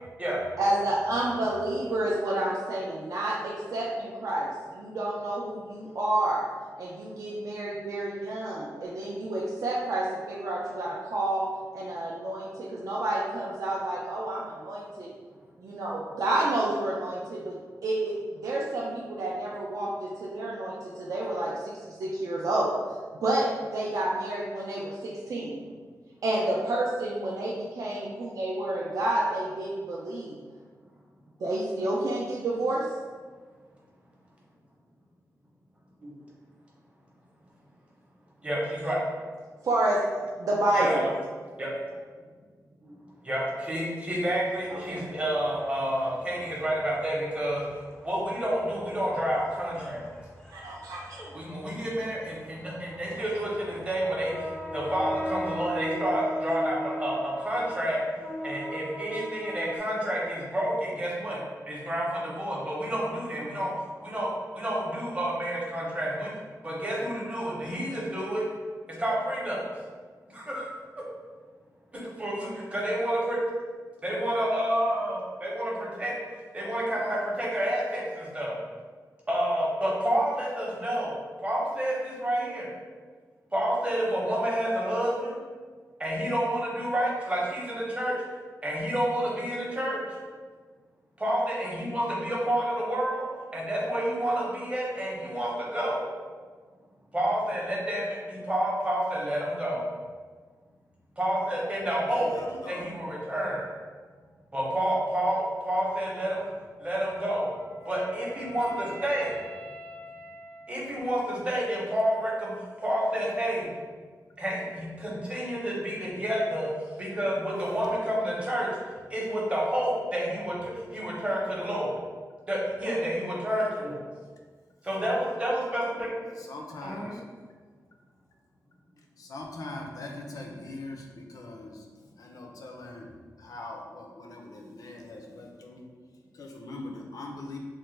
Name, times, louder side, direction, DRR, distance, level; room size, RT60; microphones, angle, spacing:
voice 1, 0.6-6.4 6.8-11.5 11.7-15.1 15.7-17.6 17.8-22.8 23.2-25.6 26.2-30.4 31.4-32.9 39.6-40.0 40.4-41.0 44.7-45.0 50.5-51.2, right 1 dB, 65° right, -5 dB, 0.3 m, -29 dB
voice 2, 38.4-39.0 40.7-41.1 41.6-41.7 43.3-47.6 48.0-50.1 51.3-58.0 58.4-63.7 64.0-66.3 66.6-68.4 68.9-69.6 70.3-70.7 71.9-73.4 74.0-76.1 76.5-78.5 79.3-81.2 81.4-82.7 83.5-85.3 86.0-88.1 88.6-90.0 91.2-96.0 97.1-99.8 101.2-102.3 102.7-103.6 104.5-106.4 106.8-107.5 107.9-109.4 110.7-113.7 114.4-116.7 117.0-118.7 119.1-122.0 122.5-124.0 124.8-126.1 126.8-127.2, right 1 dB, 20° right, -4 dB, 0.7 m, -29 dB
sound 1, 44.4-59.8, equal, 10° left, 0.4 m, -40 dB
voice 3, 102.1-102.9 108.4-108.6 114.3-114.4 126.3-127.2 129.2-131.9 132.2-133.1 133.4-135.9 136.3-137.6, left 2 dB, 70° left, 2 dB, 0.4 m, -41 dB
Wind instrument woodwind instrument, 107.0-111.2, equal, 80° right, 0.8 m, -46 dB
3.1 x 2.1 x 3.1 m, 1.5 s
wide cardioid pair, 145°, 6 cm